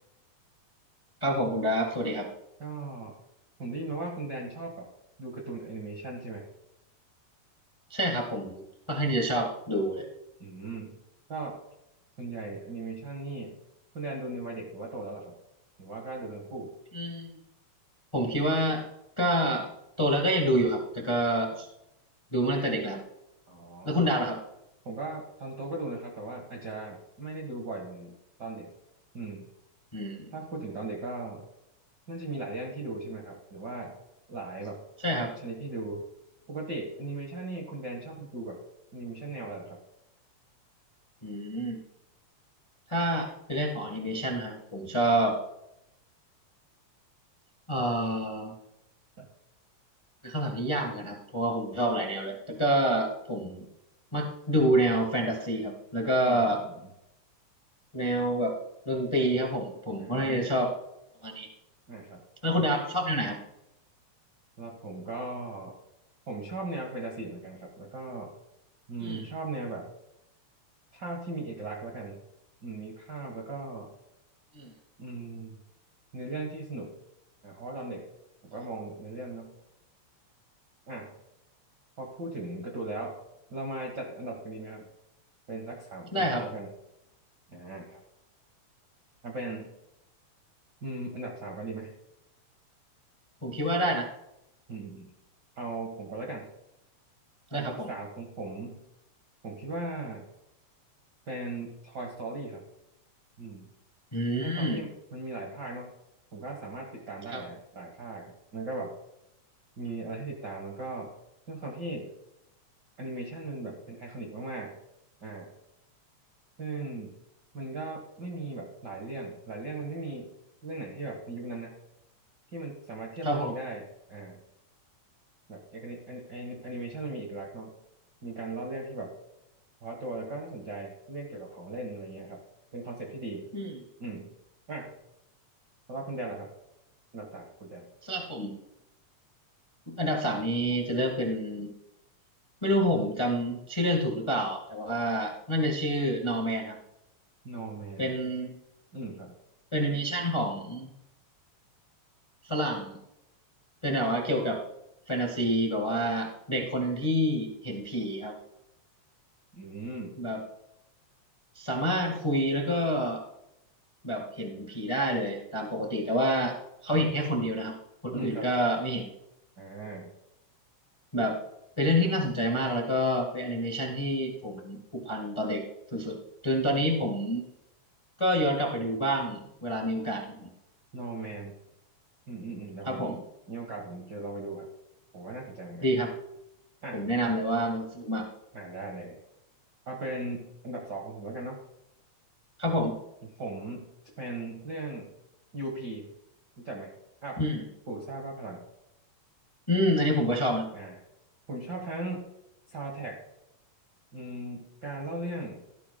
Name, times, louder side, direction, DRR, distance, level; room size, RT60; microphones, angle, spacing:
voice 1, 1.2-2.3 7.9-10.1 16.9-17.3 18.1-18.8 19.2-19.7 20.0-21.7 22.3-23.0 23.8-24.4 29.9-30.3 35.0-35.3 41.2-41.8 42.9-45.4 47.7-48.5 50.2-53.7 54.1-56.6 57.9-58.6 58.8-60.7 61.2-61.5 62.4-63.4 69.0-69.2 74.5-74.7 86.1-86.4 93.4-94.1 97.5-97.9 104.1-104.8 107.3-107.4 123.2-123.5 133.5-133.8 138.0-138.6 139.9-141.7 142.6-146.8 148.0-148.5 149.7-150.9 152.4-153.0 153.8-154.6 155.1-158.3 160.2-160.4 161.5-163.2 164.0-166.6 166.8-167.8 168.0-169.1 171.1-171.4 171.8-175.6 175.9-176.2 176.4-177.5 178.2-180.5 182.9-183.2 185.8-186.1 186.9-188.3 192.6-192.9 197.4-197.6 199.7-200.7, equal, 15° left, 1 dB, 0.9 m, -28 dB
voice 2, 2.6-3.2 3.6-4.9 5.2-6.5 10.4-11.0 11.3-11.6 12.2-13.6 13.9-15.4 15.8-16.7 23.5-23.9 24.8-28.1 28.4-28.7 29.1-29.5 30.3-31.4 32.1-34.0 34.3-34.8 35.4-36.0 36.5-38.6 38.9-39.8 49.2-49.3 56.2-56.7 60.0-60.5 61.9-62.2 64.6-65.8 66.3-68.3 68.9-69.9 70.9-72.2 72.6-73.9 75.0-75.6 76.1-77.0 77.4-78.1 78.4-79.6 80.9-81.1 82.0-83.2 83.5-84.9 85.5-86.7 87.5-88.0 89.2-89.7 90.8-92.0 94.7-95.1 95.6-96.5 97.5-98.8 99.4-100.3 101.3-102.6 103.4-103.7 104.4-105.9 106.3-109.0 109.8-111.1 111.5-112.1 113.0-114.8 115.2-115.5 116.6-117.1 117.5-120.3 120.6-121.8 122.5-124.4 125.5-127.7 128.2-129.2 129.8-132.4 132.7-133.5 134.0-134.3 134.7-134.9 135.9-136.5 137.1-137.9 147.4-148.1 148.9-149.4 159.5-160.2 168.1-168.5 169.6-170.1 180.9-181.6 182.3-183.2 183.5-184.7 185.1-185.9 186.8-187.1 188.5-189.2 189.9-191.6 193.2-193.9 194.2-195.1 195.5-196.1 196.6-196.9 197.2-197.4 197.9-198.6 200.7-201.0 201.5-202.3 202.7-203.2 204.1-205.6, right 2 dB, 40° right, 0 dB, 1.8 m, -38 dB
17.0 x 14.0 x 2.3 m, 0.85 s
omnidirectional pair, 3.4 m